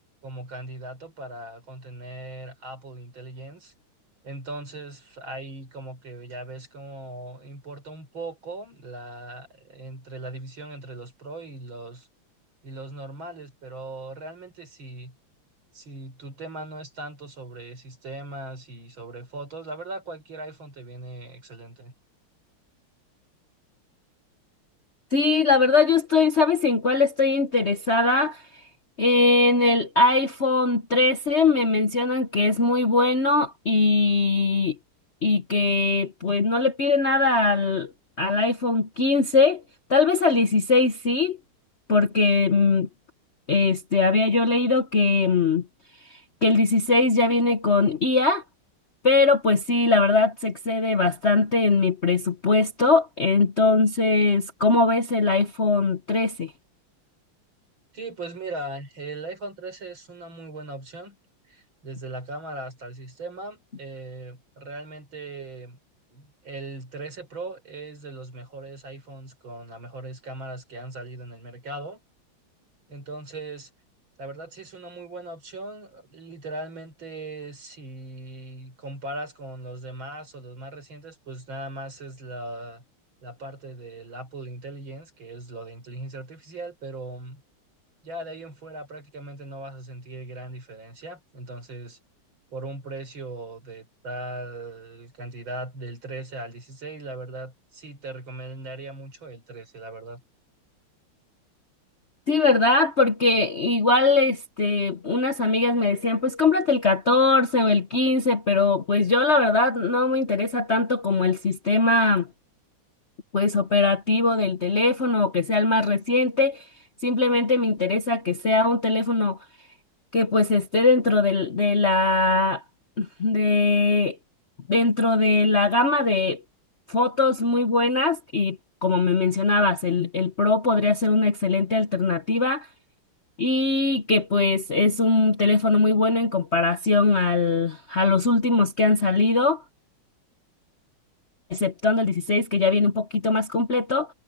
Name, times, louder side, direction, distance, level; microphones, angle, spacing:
voice 1, 0.2-3.7 4.2-12.1 12.6-15.2 15.7-21.9 57.9-61.2 61.5-65.8 66.1-72.0 72.9-73.7 74.2-82.8 83.2-87.4 88.0-92.0 92.5-100.2, right 2 dB, 65° right, 5.8 m, -39 dB
voice 2, 25.1-28.4 29.0-34.7 35.2-37.9 38.2-39.6 39.9-41.4 41.9-42.9 43.5-45.6 46.1-48.4 49.0-56.5 102.3-112.3 113.3-116.6 117.0-119.4 120.1-122.6 123.0-124.2 124.7-126.4 126.9-132.7 133.4-139.6 141.5-144.1, left 3 dB, 40° left, 1.0 m, -21 dB
omnidirectional pair, 2.4 m